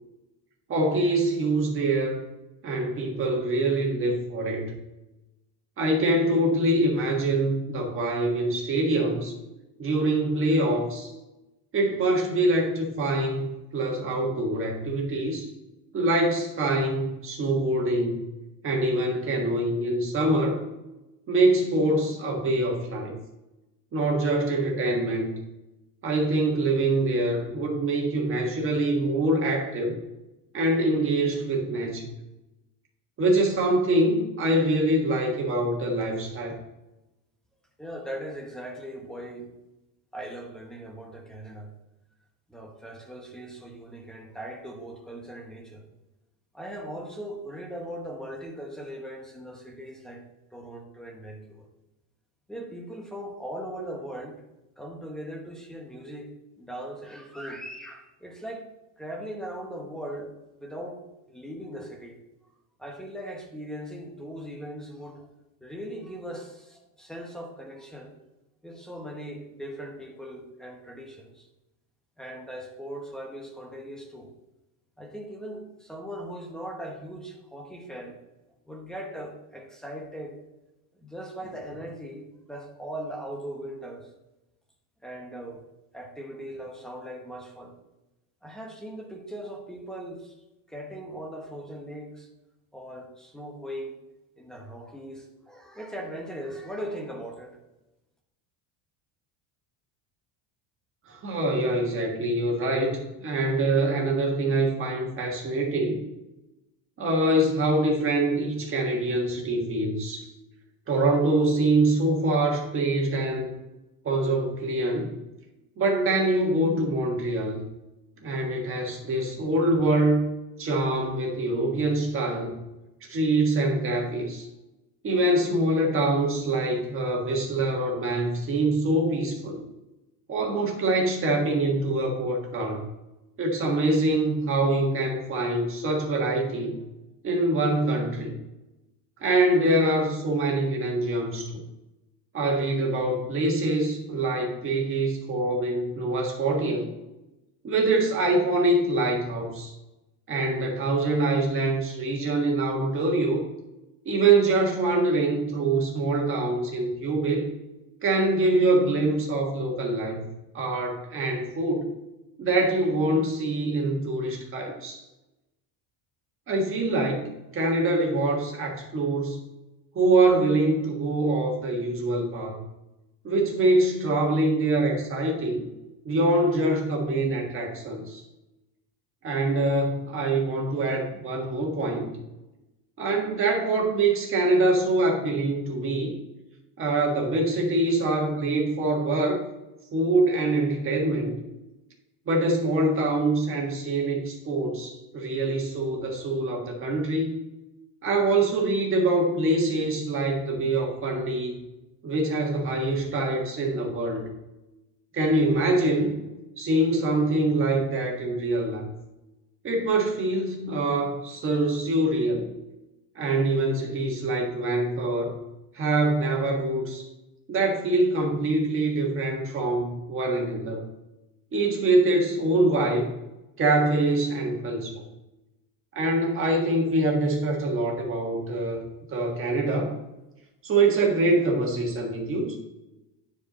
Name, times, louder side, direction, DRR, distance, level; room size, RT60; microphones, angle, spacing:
voice 1, 0.7-2.3 2.6-4.7 5.8-9.3 9.8-11.1 11.7-15.5 15.9-18.2 18.6-20.6 21.3-23.1 23.9-25.4 26.0-30.0 30.5-32.1 33.2-36.5 101.1-106.0 107.0-110.2 110.9-113.5 114.0-115.1 115.8-117.6 118.2-120.2 120.6-122.6 123.0-124.5 125.0-129.6 130.3-132.8 133.4-136.8 137.2-138.4 139.2-141.6 142.3-146.9 147.6-149.7 150.3-153.5 154.0-157.5 158.0-160.3 160.5-161.9 162.4-165.0 166.5-167.3 167.5-169.4 169.9-172.6 173.2-175.7 176.0-178.2 179.2-182.2 183.0-186.2 186.8-189.4 189.9-191.4 192.3-197.4 198.0-201.5 202.0-204.3 205.1-206.2 206.6-208.9 209.6-212.5 213.1-215.3 215.7-217.0 217.5-220.8 221.5-223.0 223.6-225.0 225.9-228.8 229.1-229.9 230.6-232.6, right 2 dB, 25° right, 0 dB, 1.6 m, -24 dB
voice 2, 37.8-39.5 40.1-41.7 42.5-45.8 46.5-50.2 50.5-51.7 52.5-54.4 54.8-58.7 59.0-60.3 60.6-61.0 61.3-62.2 62.8-65.2 65.6-68.1 68.6-71.5 72.2-74.3 75.0-78.2 78.7-80.4 81.0-84.1 85.0-85.6 85.9-87.7 88.4-90.3 90.7-92.3 92.7-94.0 94.4-97.6, right 1 dB, ahead, 0 dB, 0.9 m, -39 dB
9.9 x 4.7 x 4.1 m, 0.98 s
cardioid pair, 175°, 49 cm